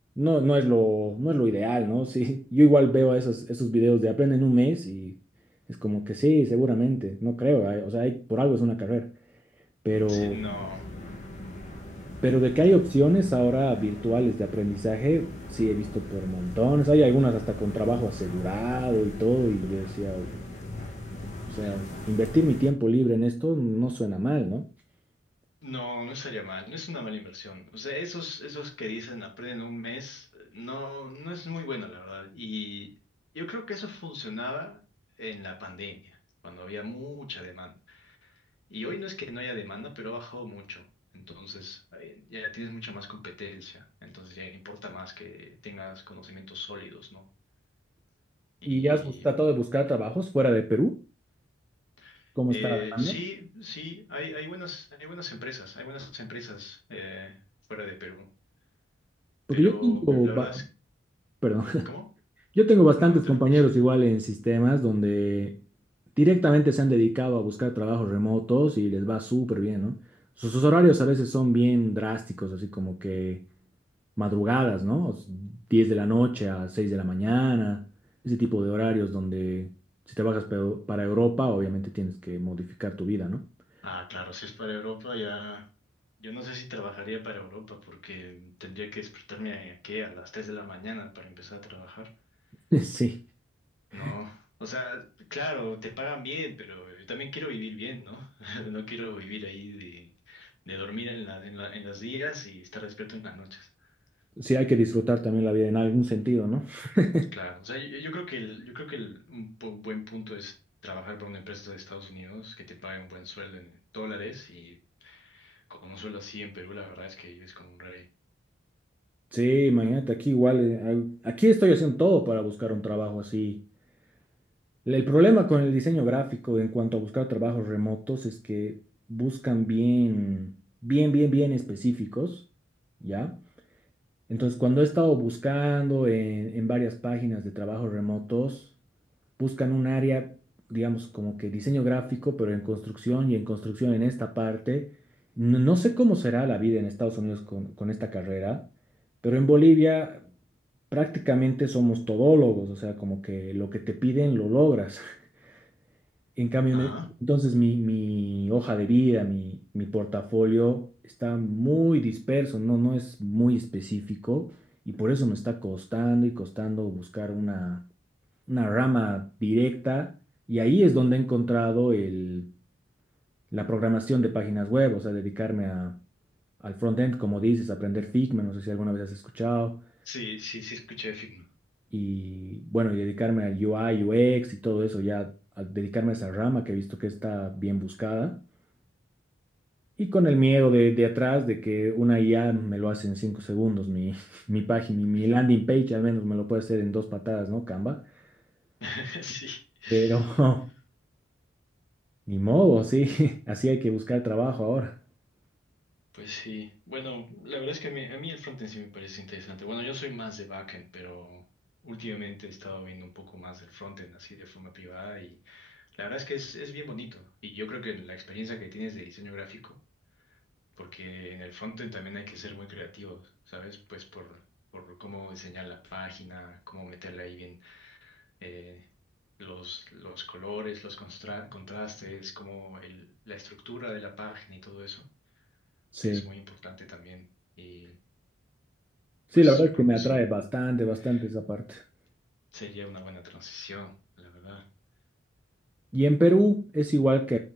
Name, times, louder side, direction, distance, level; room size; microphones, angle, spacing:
voice 1, 0.2-5.1 5.8-9.1 9.8-10.4 12.2-20.4 21.5-24.6 48.7-50.9 52.4-53.1 59.5-60.5 61.4-61.9 62.6-65.6 66.2-70.0 70.4-73.4 74.2-77.8 78.2-79.7 80.2-83.4 92.7-93.2 93.9-94.1 104.4-107.3 119.3-123.6 124.9-128.7 129.1-130.5 130.8-132.4 133.0-133.4 134.3-138.6 139.4-140.3 140.7-144.9 145.4-148.6 149.2-150.2 150.9-155.2 155.4-155.6 156.4-156.9 157.3-160.9 161.2-164.5 164.9-167.8 168.5-170.1 170.5-172.5 173.5-176.0 176.6-179.8 181.9-185.3 185.6-188.4 190.0-198.0 199.9-200.7 202.3-204.9 235.9-236.2 239.3-241.8 245.9-247.4, right 1 dB, 10° right, 0.4 m, -24 dB
sound 1, 9.9-22.7, left 1 dB, 35° left, 1.5 m, -39 dB
voice 2, 10.1-10.9 21.6-21.8 25.6-32.9 33.3-34.8 35.2-36.0 36.4-38.4 38.7-40.8 41.1-47.2 48.7-49.2 52.0-57.4 57.7-58.3 59.5-60.6 61.8-62.1 63.0-63.6 83.8-85.7 86.2-92.1 93.9-95.0 95.3-103.7 107.3-110.5 110.8-118.0 156.7-157.1 180.0-181.5 195.2-195.3 198.8-200.4 206.1-211.4 211.8-219.7 220.8-224.4 224.7-228.9 229.4-235.0 236.0-237.2 237.6-238.0 239.3-240.3 241.0-241.3 242.5-244.6, left 2 dB, 65° left, 1.8 m, -39 dB
7.0 x 5.4 x 3.8 m
head